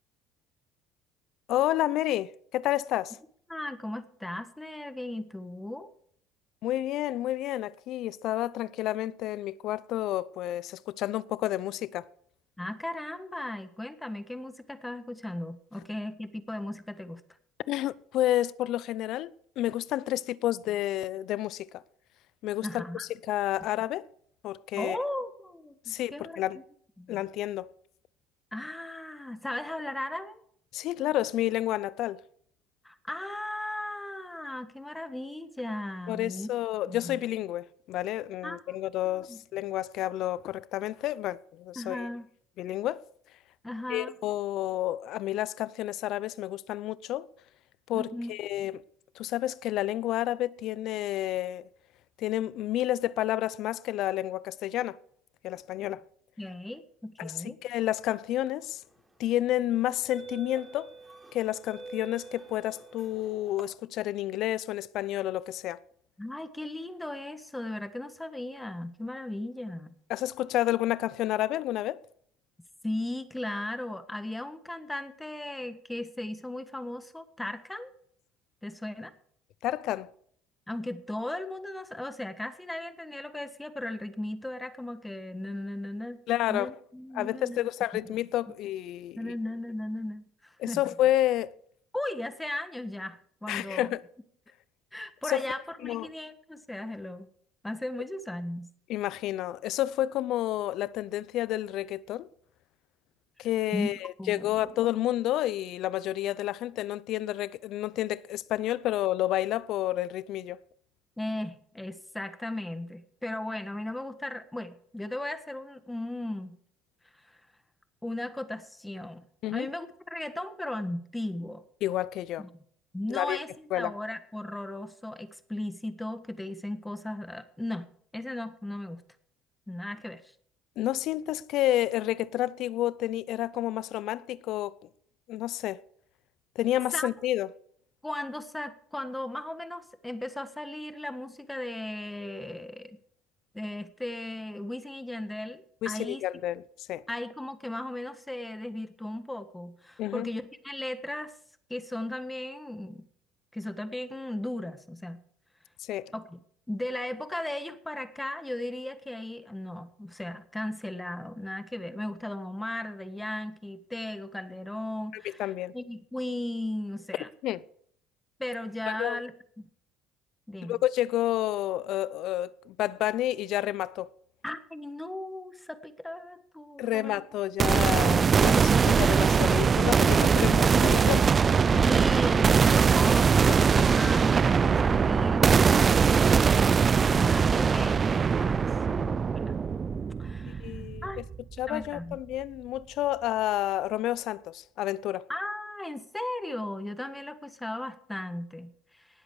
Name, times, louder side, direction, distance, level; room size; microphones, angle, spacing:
voice 1, 1.5-3.2 6.6-12.1 17.7-19.3 19.6-21.8 22.4-24.0 24.4-25.0 25.9-26.6 27.1-27.7 30.7-32.2 36.1-42.1 42.6-43.0 43.9-47.3 47.9-48.8 49.2-51.7 52.2-55.0 55.4-56.0 57.2-58.8 59.2-60.9 61.3-65.8 70.1-72.0 79.6-80.1 86.3-86.7 87.1-89.3 90.6-91.5 93.5-94.0 95.2-95.5 95.8-96.1 98.9-102.3 103.4-110.6 119.4-119.7 121.8-122.5 123.1-123.4 123.7-123.9 130.8-134.7 135.3-135.8 136.6-137.5 145.8-147.0 150.0-150.3 155.8-156.1 165.1-165.7 167.4-167.6 168.9-169.2 170.7-174.1 176.8-181.2 190.6-191.1 191.6-195.3, left 14 dB, 65° left, 0.6 m, -30 dB
voice 2, 3.5-5.9 12.6-17.2 22.6-23.0 24.8-26.4 27.0-27.2 28.5-30.4 32.8-36.5 36.9-37.2 38.4-38.7 39.1-39.4 41.7-42.3 43.6-44.2 47.9-48.3 56.4-57.6 66.2-69.9 72.8-77.9 78.6-79.1 80.7-86.2 86.5-87.7 89.2-90.9 91.9-93.9 94.9-97.3 97.6-98.7 103.7-103.9 104.2-104.7 111.2-116.6 117.3-117.4 118.0-121.6 122.4-122.5 122.9-127.9 128.1-129.0 129.7-130.2 136.9-137.1 138.0-143.0 143.5-146.2 147.1-151.3 151.7-153.1 153.5-155.2 156.1-156.4 156.7-167.3 168.4-169.7 170.5-170.8 174.4-177.2 180.4-180.5 180.9-186.7 187.1-188.0 188.4-189.5 190.2-191.2 191.7-192.2 195.3-199.1, left 1 dB, 10° left, 1.5 m, -36 dB
sound 1, 58.8-59.1 59.8-63.6, right 3 dB, 10° right, 3.9 m, -46 dB
sound 2, 177.6-191.5, right 6 dB, 30° right, 0.5 m, -22 dB
19.0 x 8.0 x 4.9 m
supercardioid pair, 100°, 0 cm